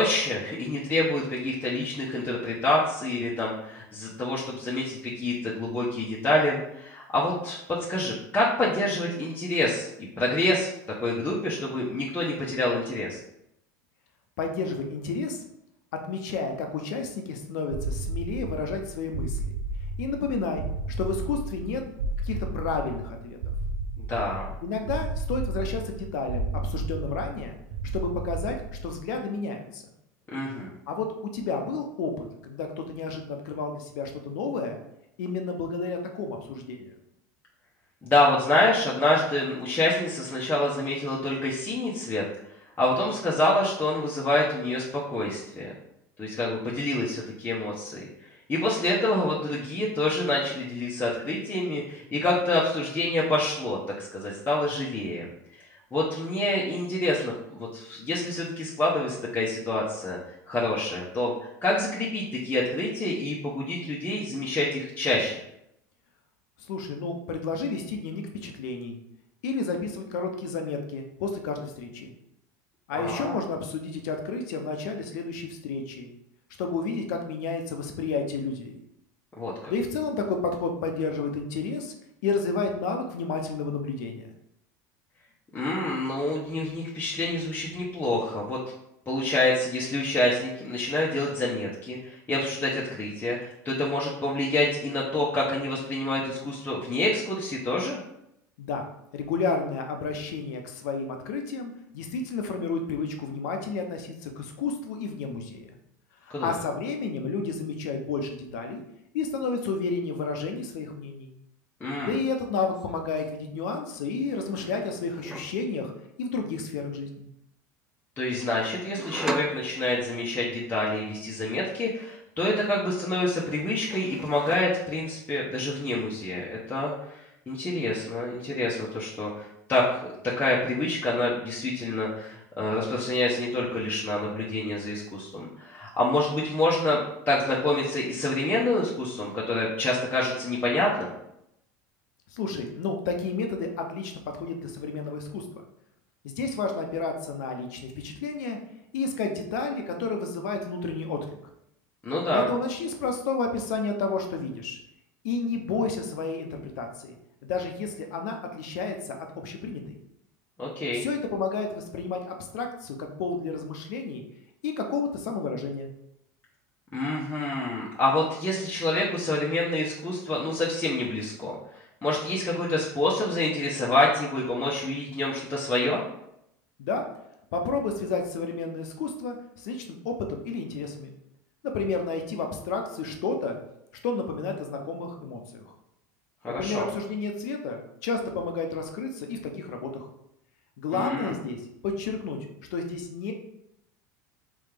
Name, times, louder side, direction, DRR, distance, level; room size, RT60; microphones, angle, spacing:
voice 1, 0.0-10.7 11.0-13.2 24.1-24.5 30.3-30.7 38.0-42.2 42.8-45.7 46.2-48.1 48.5-55.2 55.9-60.2 60.5-65.4 72.9-73.4 79.4-79.7 85.5-88.6 89.1-98.0 106.3-106.5 111.8-112.1 118.2-141.1 152.0-152.5 160.6-161.0 166.9-176.0 186.4-186.9 190.9-191.3, left 2 dB, 20° left, -5 dB, 0.9 m, -27 dB
voice 2, 14.4-15.4 16.1-19.5 20.0-20.6 21.0-21.8 22.2-23.4 24.6-27.6 27.9-28.6 28.8-29.8 30.9-31.1 31.3-34.8 35.2-36.9 66.7-69.0 69.4-72.1 72.9-76.1 76.6-78.8 79.7-81.9 82.2-84.3 98.6-98.9 99.1-105.7 106.2-108.8 109.1-111.3 112.0-115.9 116.2-117.3 142.3-145.6 146.2-148.6 148.9-151.4 152.3-154.8 155.2-157.1 157.4-160.0 160.9-164.2 164.6-165.9 176.8-177.0 177.5-181.1 181.6-183.6 184.0-185.7 186.6-190.1 190.8-191.6 191.8-192.5 192.7-193.3, left 4 dB, 70° left, 4 dB, 0.6 m, -31 dB
sound 1, 17.7-29.1, right 2 dB, 70° right, 0.5 m, -32 dB
sound 2, 111.9-112.2 112.5-113.3 114.3-115.7 118.6-120.3 122.5-123.1 123.4-125.1, right 1 dB, 5° right, 0.4 m, -39 dB
3.4 x 3.3 x 3.3 m, 0.79 s
hypercardioid pair, 80°, 10 cm